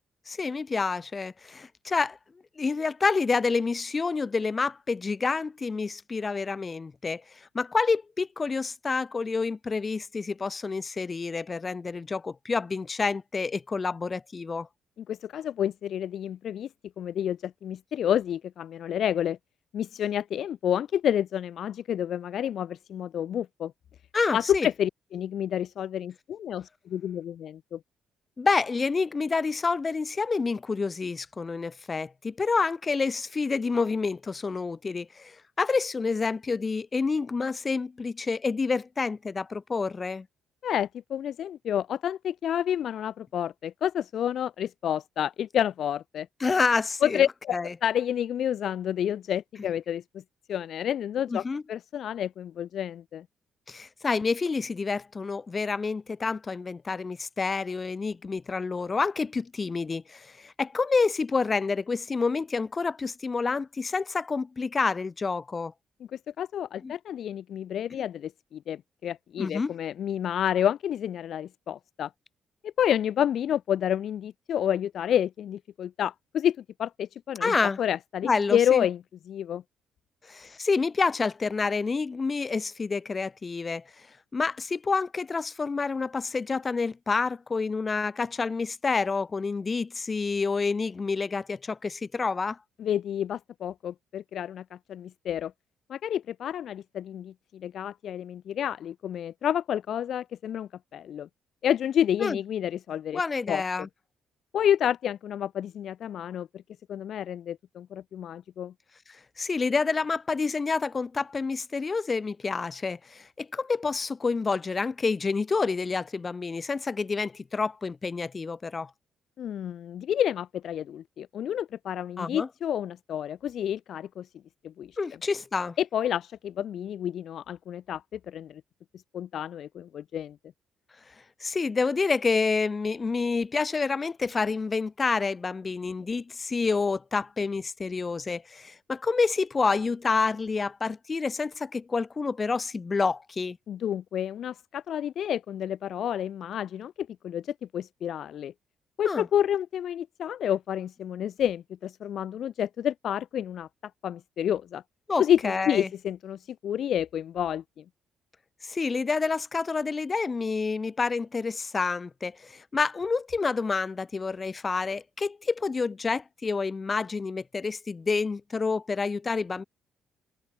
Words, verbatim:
Sì, mi piace. ceh, in realtà l'idea delle missioni o delle mappe giganti mi ispira veramente, ma quali piccoli ostacoli o imprevisti si possono inserire per rendere il gioco più avvincente e collaborativo? In questo caso puoi inserire degli imprevisti come degli oggetti misteriosi che cambiano le regole, missioni a tempo o anche delle zone magiche dove magari muoversi in modo buffo. Ah, Ma tu sì. preferisci enigmi da risolvere insieme o sfide di movimento? Beh, gli enigmi da risolvere insieme mi incuriosiscono in effetti, però anche le sfide di movimento sono utili. Avresti un esempio di enigma semplice e divertente da proporre? Eh, tipo un esempio: "Ho tante chiavi ma non apro porte. Cosa sono?" Risposta: "Il pianoforte." Ah sì, Potresti okay. adattare gli enigmi usando degli oggetti che avete a disposizione, rendendo il gioco Mh-mh. personale e coinvolgente. Sai, i miei figli si divertono veramente tanto a inventare misteri o enigmi tra loro, anche i più timidi. E come si può rendere questi momenti ancora più stimolanti senza complicare il gioco? In questo caso alterna degli enigmi brevi a delle sfide creative, Mh-mh. come mimare o anche disegnare la risposta. E poi ogni bambino può dare un indizio o aiutare chi è in difficoltà, così tutti partecipano e il gioco Ah, resta bello, leggero e sì. inclusivo. Sì, mi piace alternare enigmi e sfide creative, ma si può anche trasformare una passeggiata nel parco in una caccia al mistero con indizi o enigmi legati a ciò che si trova? Vedi, basta poco per creare una caccia al mistero. Magari prepara una lista di indizi legati a elementi reali, come trova qualcosa che sembra un cappello, e aggiungi degli Mh, enigmi da risolvere buona sul idea. posto. Può aiutarti anche una mappa disegnata a mano, perché secondo me rende tutto ancora più magico. Sì, l'idea della mappa disegnata con tappe misteriose mi piace. E come posso coinvolgere anche i genitori degli altri bambini senza che diventi troppo impegnativo però? Mm, dividi le mappe tra gli adulti, ognuno prepara un Ah-ah. indizio o una storia, così il carico si Mh, distribuisce. ci sta. E poi lascia che i bambini guidino alcune tappe per rendere tutto più spontaneo e coinvolgente. Sì, devo dire che mi mi piace veramente far inventare ai bambini indizi o tappe misteriose, ma come si può aiutarli a partire senza che qualcuno però si blocchi? Dunque, una scatola di idee con delle parole, immagini o anche piccoli oggetti può ispirarli. Puoi Ah, proporre un tema iniziale o fare insieme un esempio, trasformando un oggetto del parco in una tappa misteriosa. Così tutti si okay. sentono sicuri e coinvolti. Sì, l'idea della scatola delle idee mi mi pare interessante, ma un'ultima domanda ti vorrei fare: che tipo di oggetti o immagini metteresti dentro per aiutare i bamb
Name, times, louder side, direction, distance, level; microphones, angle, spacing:
voice 1, 0.3-2.2 2.6-7.2 7.5-14.7 24.1-24.7 28.4-40.3 46.4-47.2 47.5-47.7 51.3-51.6 53.7-65.7 66.8-66.9 69.4-69.7 77.4-77.8 78.2-78.9 80.3-84.1 84.3-92.6 102.2-102.4 103.1-103.9 109.4-118.9 122.2-122.5 125.0-125.8 131.4-143.6 149.0-149.3 155.1-155.9 158.6-169.6, left 4 dB, 30° left, 2.8 m, -28 dB
voice 2, 15.0-16.7 17.0-19.4 19.7-23.7 24.3-27.8 40.6-46.3 47.0-47.6 47.8-50.2 50.5-53.2 66.1-72.1 72.6-79.0 79.3-79.6 92.8-95.5 95.9-101.3 101.6-103.2 103.5-103.6 104.5-106.6 106.9-108.7 119.4-124.3 124.6-124.9 125.8-128.6 129.1-130.4 143.7-148.5 149.0-154.8 155.2-157.8, left 10 dB, 65° left, 1.1 m, -29 dB
cardioid pair, 90°, 0 cm